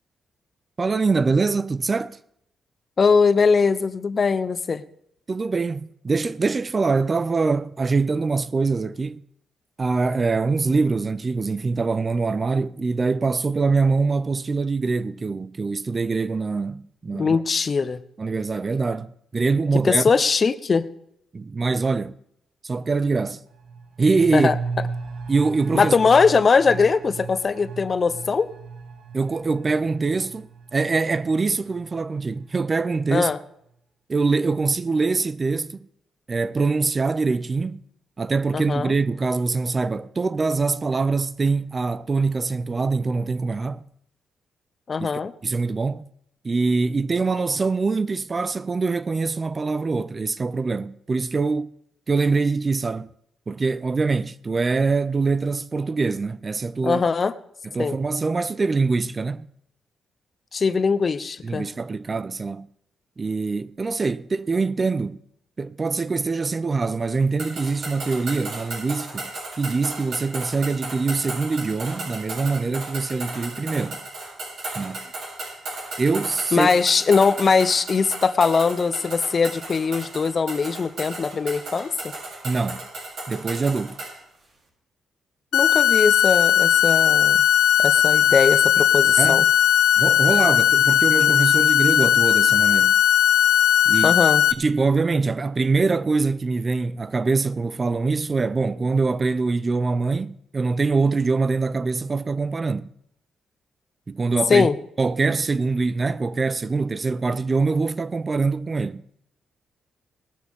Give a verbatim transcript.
Fala, Nina, beleza? Tudo certo? Oi, beleza, tudo bem, e você? Tudo bem. Deixa, deixa eu te falar, eu tava ajeitando umas coisas aqui, ah, é, uns livros antigos, enfim, tava arrumando um armário, e daí passou pela minha mão uma apostila de grego, que eu, que eu estudei grego na, na, na Mentira. universidade, é verdade. Grego Que moderno, pessoa chique. mas olha, só porque era de graça. E, e, o, e o Mas tu professor, manja, manja grego? Você consegue ter uma noção? eu, co- eu pego um texto, é, é, é por isso que eu vim falar contigo. Eu pego um texto, Ah, eu, le, eu consigo ler esse texto, é, pronunciar direitinho, até porque no aham. grego, caso você não saiba, todas as palavras têm a tônica acentuada, então não tem como errar. Isso, Aham. isso é muito bom. E, e tem uma noção muito esparsa quando eu reconheço uma palavra ou outra. Esse que é o problema. Por isso que eu, que eu lembrei de ti, sabe? Porque, obviamente, tu é do letras português, né? Essa é a tua, Aham. é a tua Sim. formação, mas tu teve linguística, né? Tive linguística. Linguística aplicada, sei lá. E eu não sei, te- eu entendo, pe- pode ser que eu esteja sendo raso, mas eu entendo que existe uma teoria na linguística que diz que você consegue adquirir o segundo idioma da mesma maneira que você adquiriu o primeiro, né? Eu sei, Mas não, mas isso tá falando se você adquirir os dois ao mesmo tempo na primeira infância? não, depois de adulto. Nunca vi essa essa essa ideia, essa É, proposição. ro- rolava, t- porque o meu professor de grego atuou dessa maneira. E, Aham. e tipo, obviamente, a, a primeira coisa que me vem à cabeça quando falam isso é, bom, quando eu aprendo o idioma mãe, eu não tenho outro idioma dentro da cabeça para ficar comparando. E quando eu aprendo Sim. qualquer segundo, i- né, qualquer segundo, terceiro, quarto idioma, eu vou ficar comparando com ele.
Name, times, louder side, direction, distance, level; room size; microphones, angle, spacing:
voice 1, 0.8-2.2 5.3-9.2 9.8-17.4 18.2-20.0 21.3-22.2 22.6-23.4 24.0-24.5 25.3-25.9 29.1-33.3 34.1-35.9 36.3-37.8 38.2-43.8 45.0-46.0 46.4-51.7 52.1-53.1 53.5-57.0 57.7-59.5 61.4-62.7 63.2-65.2 65.6-69.3 69.6-74.0 74.8-75.1 76.0-76.7 82.4-82.8 83.3-84.0 89.2-89.4 90.0-93.0 93.9-94.2 94.6-102.9 104.1-104.7 105.0-109.0, right 4 dB, 35° right, 0.6 m, -24 dB
voice 2, 3.0-4.8 17.1-18.0 19.8-20.9 24.3-24.6 25.7-28.5 33.1-33.4 38.5-38.9 44.9-45.3 56.8-57.3 57.8-57.9 60.5-61.6 76.5-82.1 85.5-87.4 87.8-89.5 94.0-94.4 104.5-104.7, left 5 dB, 45° left, 0.8 m, -21 dB
sound 1, 23.5-32.9 33.2-33.3, right 4 dB, 85° right, 1.5 m, -36 dB
sound 2, 67.4-84.2, right 2 dB, 65° right, 7.4 m, -35 dB
sound 3, 85.5-94.5, left 11 dB, 85° left, 0.7 m, -17 dB
18.5 x 13.0 x 3.6 m
cardioid pair, 75°, 0 cm